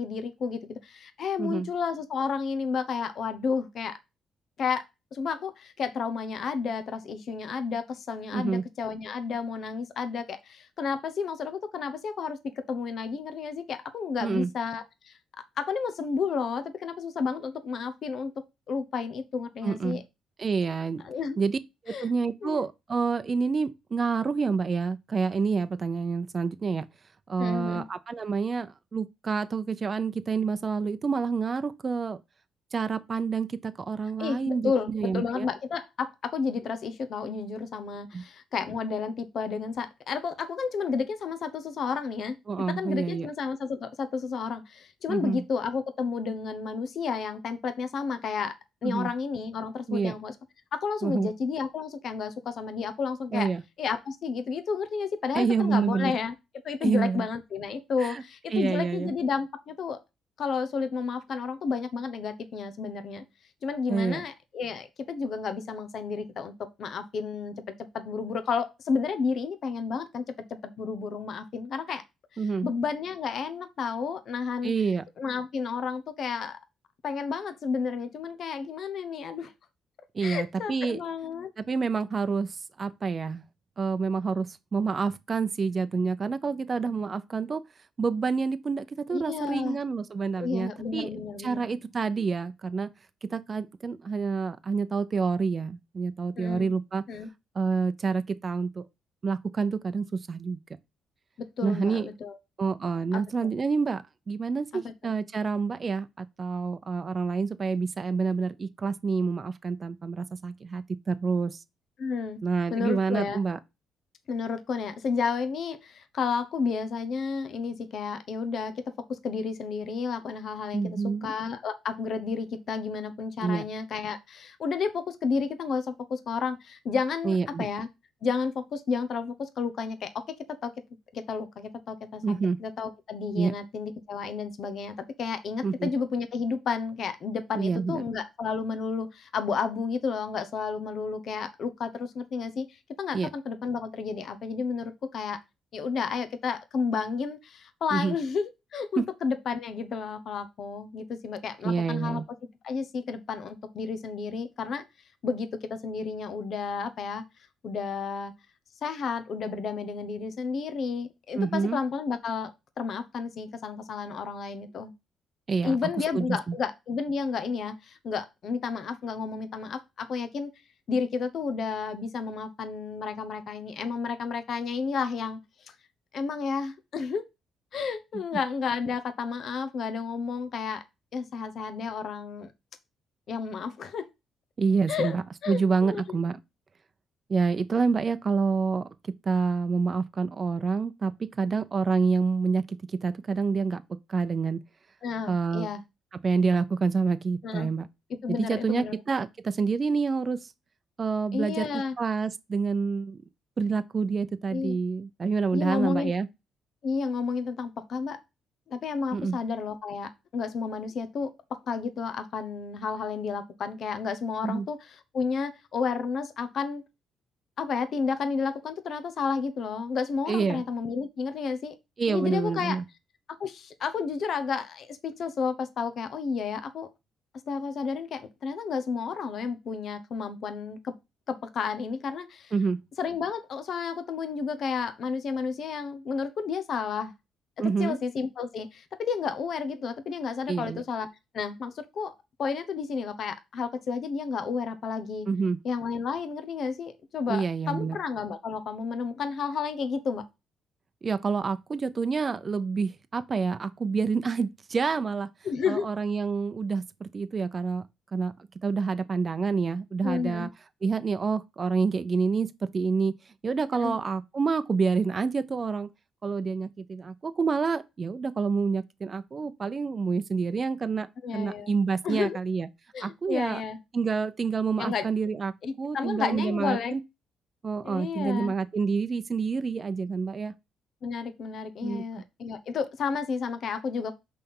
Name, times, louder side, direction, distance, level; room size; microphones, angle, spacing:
voice 1, 0.0-4.0 4.6-4.8 5.1-15.2 15.6-18.3 18.7-20.0 21.0-21.4 21.9-22.1 22.4-22.6 27.4-27.8 34.2-42.4 42.7-48.5 48.8-50.3 50.7-53.5 53.8-56.3 56.6-60.0 60.4-63.2 63.6-67.6 67.9-70.2 70.8-72.0 72.3-74.7 75.2-76.6 77.0-79.5 80.2-81.5 89.1-89.8 90.4-91.6 96.4-96.7 97.1-97.3 101.4-102.4 103.1-103.5 104.7-105.1 112.0-112.4 112.7-113.4 114.3-118.8 119.1-127.9 128.2-130.2 130.6-130.7 131.1-132.2 132.6-145.4 145.7-152.2 152.6-154.8 155.2-157.2 157.6-158.3 158.8-162.5 162.8-164.9 165.6-170.5 170.9-175.7 176.1-177.3 177.7-180.8 181.1-182.5 183.3-184.1 184.9-185.1 185.4-186.2 195.0-195.8 197.4-197.7 198.2-199.0 201.3-201.9 204.5-204.8 205.5-206.1 206.8-208.2 208.7-216.8 217.6-221.7 222.1-222.8 223.3-226.9 227.5-230.9 231.3-232.5 233.0-237.1 237.6-241.1 241.3-242.1 242.4-245.3 245.6-250.2 255.4-255.9 260.0-260.5 263.8-264.0 271.2-271.7 272.0-272.4 272.9-273.8 274.8-275.1 275.6-276.9 277.8-278.5 281.0-284.1, left 5 dB, 60° left, 0.9 m, -31 dB
voice 2, 1.4-1.7 8.3-8.6 14.2-14.5 19.6-20.0 20.4-21.0 21.4-21.6 21.8-26.9 27.3-32.2 32.7-35.5 38.1-38.2 42.5-43.3 45.1-45.4 48.8-49.1 49.9-50.1 51.0-51.3 53.3-53.6 55.3-56.1 56.8-57.3 58.0-58.2 58.5-59.1 63.9-64.2 72.4-72.7 74.6-75.0 80.1-81.0 81.6-83.4 83.8-87.6 88.0-91.1 91.4-92.9 93.2-97.0 97.5-98.8 99.2-100.6 101.6-102.1 102.6-111.6 112.4-113.6 120.7-121.3 123.4-123.6 127.2-127.7 132.2-132.6 133.3-133.5 135.6-135.9 137.5-138.0 143.1-143.3 147.9-148.2 149.0-149.1 151.6-152.2 161.3-161.8 165.5-165.8 166.1-166.6 178.1-178.2 184.6-186.4 187.3-193.8 194.1-194.6 195.3-195.7 196.2-197.9 198.3-200.5 201.0-203.2 203.6-206.3 209.1-209.4 214.4-214.7 220.3-220.6 222.0-222.8 232.5-232.8 237.6-238.0 240.5-240.8 245.3-245.6 247.3-248.0 251.0-255.3 255.7-257.8 258.1-258.3 258.6-260.5 260.8-263.1 263.4-265.9 266.2-271.1 271.3-272.7 273.0-273.6 273.9-277.0 277.6-280.5 281.8-282.0, right 5 dB, 35° right, 0.6 m, -28 dB
5.7 x 4.3 x 5.4 m
cardioid pair, 90°, 0 cm